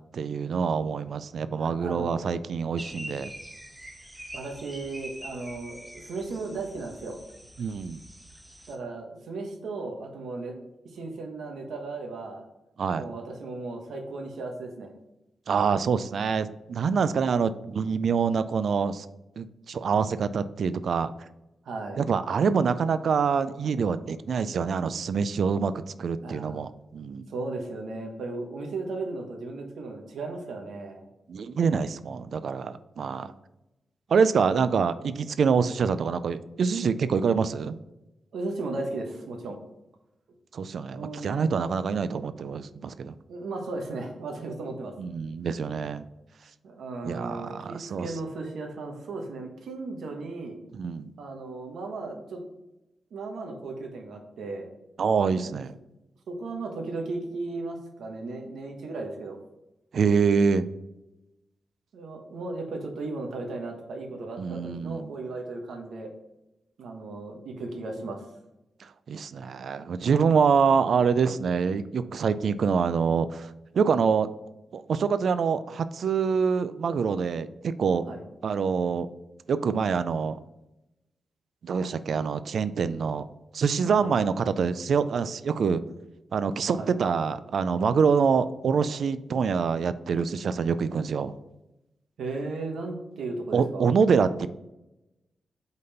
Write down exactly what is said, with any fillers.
っていうのは思いますね。やっぱマグロが最近美味しいんで。私、あの、酢飯も大好きなんですよ。うん。だから、酢飯と、あともうね、新鮮なネタがあれば、はい。もう私ももう最高に幸せですね。ああ、そうですね。何なんですかね、あの、微妙なこの、すちょ合わせ方っていうとか、はい。やっぱあれもなかなか家ではできないですよね。あの酢飯をうまく作るっていうのあも。うん。そうですよね。やっぱりお、お店で食べるのと自分で作るので違いますからね。握れないですもん。だから、まあ、あれですか、なんか、行きつけのお寿司屋さんとか、なんか、お寿司結構行かれます？お寿司も大好きです。もちろん。そうっすよね。まあ、嫌いな人はなかなかいないと思ってますけど。まあそうですね。私もそう思ってます。うん、ですよね。いやあの、行ー、きつそうっす。けの寿司屋さん、そうですね。近所に、うん。あの、まあまあ、ちょ、まあまあの高級店があって、ああ、いいっすね。そこはまあ時々行きますかね。ね、年一ぐらいですけど。へえ。それはもうやっぱりちょっといいもの食べたいなとか、いいことがあうった時のん。お祝いという感じで、あの、行く気がします。いいっすね。自分は、あれですね。よく最近行くのは、あの、よくあの、おお正月にあの、初マグロで、結構、はい。あの、よく前あの、どうでしたっけ、あの、チェーン店の、寿司三はい。昧の方とせよ、あ、よく、あの、競ってはい。た、あの、マグロの卸問屋やってる寿司屋さんによく行くんですよ。えー、なんていうとこですお、小か？野寺って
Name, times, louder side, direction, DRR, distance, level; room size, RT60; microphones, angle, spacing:
voice 1, 0.1-3.3 7.6-8.0 12.8-13.0 15.5-19.1 19.4-21.1 22.0-25.7 26.0-27.3 31.3-33.3 34.1-37.8 40.5-43.2 45.0-46.0 47.0-48.1 50.7-51.1 55.0-55.7 59.9-60.7 64.4-65.1 69.1-74.3 74.7-78.0 78.4-79.1 79.5-80.4 81.6-83.3 83.5-85.8 86.3-91.3 93.5-94.5, right 6 dB, 65° right, 13 dB, 0.3 m, -25 dB
voice 2, 1.6-2.2 4.3-7.2 8.7-10.6 10.8-12.4 12.9-14.9 16.9-17.2 21.6-22.0 26.2-26.6 27.3-31.0 34.4-34.6 38.3-39.6 40.9-41.7 43.3-44.9 46.6-50.6 51.2-52.4 53.1-54.7 55.4-55.5 56.3-59.4 61.9-66.1 66.8-68.3 78.0-78.2 83.9-84.1 86.7-86.9 92.2-93.9, right 3 dB, 90° right, 2 dB, 1.2 m, -36 dB
sound 1, 2.8-8.8, equal, 5° right, 0.6 m, -44 dB
5.3 x 4.0 x 5.5 m, 0.93 s
wide cardioid pair, 130°, 0 cm